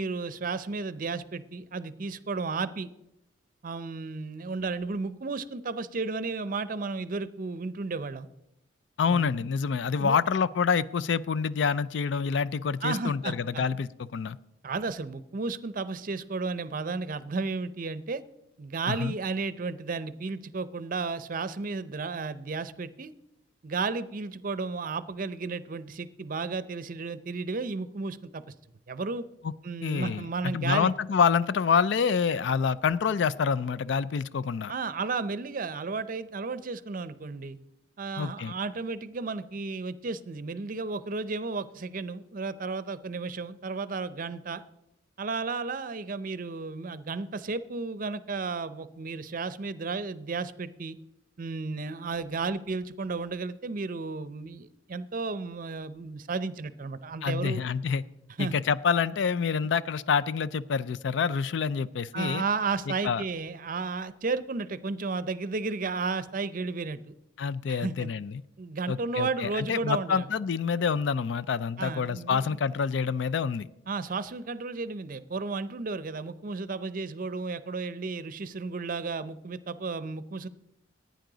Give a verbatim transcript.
మీరు శ్వాస మీద ధ్యాస పెట్టి, అది తీసుకోవడం ఆపి ఆహ్, హ్మ్, ఉండాలండి. ఇప్పుడు ముక్కు మూసుకొని తపస్సు చేయడం అనే మాట మనం ఇదివరకు వింటుండేవాళ్ళం. ఆహ్, అవునండి. నిజమే. అది ము వాటర్‌లో కూడా ఎక్కువ సేపు ఉండి ధ్యానం చేయడం ఇలాంటివి కూడా చేస్తూ ఉంటారు కదా! గాలి పీల్చుకోకుండా. కాదసలు ముక్కు మూసుకొని తపస్సు చేసుకోవడం అనే పదానికి అర్థం ఏమిటి అంటే, ఆహా! గాలి అనేటువంటి దాన్ని పీల్చుకోకుండా శ్వాస మీద ద్ర ధ్యాస పెట్టి, గాలి పీల్చుకోవడం ఆపగలిగినటువంటి శక్తి బాగా తెలిసిన తెలియడమే ఈ ముక్కు మూసుకొని తపస్సు. ఎవరు హ్మ్. ఓకే. మ మనం అంటే గాలి బలవంతంగా వాళ్ళంతట వాళ్ళే అలా కంట్రోల్ చేస్తారనమాట గాలి పీల్చుకోకుండా. ఆ! అలా మెల్లిగా అలవాటై అలవాటు చేసుకున్నామనుకోండి. ఆహ్, ఓకే. ఆటోమేటిక్‌గా మనకి వచ్చేస్తుంది. మెల్లిగా ఒకరోజేమో ఒక సెకండు, ర తర్వాత ఒక నిమిషం, తర్వాత ఒక గంట. అలా, అలా, అలా ఇక మీరు ఆ గంట సేపు గనక ఒక మీరు శ్వాస మీద ద్ర ధ్యాస పెట్టి హ్మ్. ఆ గాలి పీల్చకుండా ఉండగలిగితే మీరు మీ ఎంతో ఆహ్, సాధించినట్టనమాట. అంత అదే. ఎవరు అంటే ఇక చెప్పాలంటే మీరిందాకడ స్టార్టింగ్‌లో చెప్పారు చూసారా? ఋషులని ఆ! జెప్పేసి ఆ! ఆ ఇక స్థాయికి ఆహ్, చేరుకున్నట్టే కొంచెం ఆ దగ్గర దగ్గరగా ఆ స్థాయికెళ్ళిపోయినట్టు. అదే. అదేనండి. గంట ఓకే. ఉన్నవాడు ఓకే. రోజు అంటే కూడా మొత్తం అంతా ఉండలేడు. దీని మీదే ఉందన్నమాట. ఆ! అదంతా కూడా గు శ్వాసను కంట్రోల్ చేయడం మీదే ఉంది. ఆ! శ్వాసని కంట్రోల్ చేయడం మీదే. పూర్వం అంటుండేవారు కదా! ముక్కు మూసి తపస్సు చేసుకోవడం, ఎక్కడో ఎళ్లి ఋషి శృంగుడిలాగా ముక్కు మీద తప ముక్కు మూసి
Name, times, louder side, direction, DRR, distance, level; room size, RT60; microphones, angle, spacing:
voice 1, 0.0-2.9 3.6-8.3 9.1-9.5 10.0-10.2 12.8-13.6 14.6-18.2 18.6-23.1 23.6-28.4 28.9-29.3 29.6-30.9 34.7-37.6 38.0-44.6 45.2-51.0 51.4-57.6 58.4-58.5 62.1-67.1 67.7-68.1 68.6-70.3 71.8-72.6 73.9-80.5, right 4 dB, 45° right, 15 dB, 0.6 m, -33 dB
voice 2, 9.0-14.4 18.9-19.1 29.4-29.5 29.8-34.7 38.2-38.5 57.2-58.0 58.4-62.4 63.0-63.2 67.4-68.4 68.9-73.7, left 6 dB, 70° left, 17 dB, 0.4 m, -27 dB
15.0 x 9.2 x 3.9 m, 0.87 s
head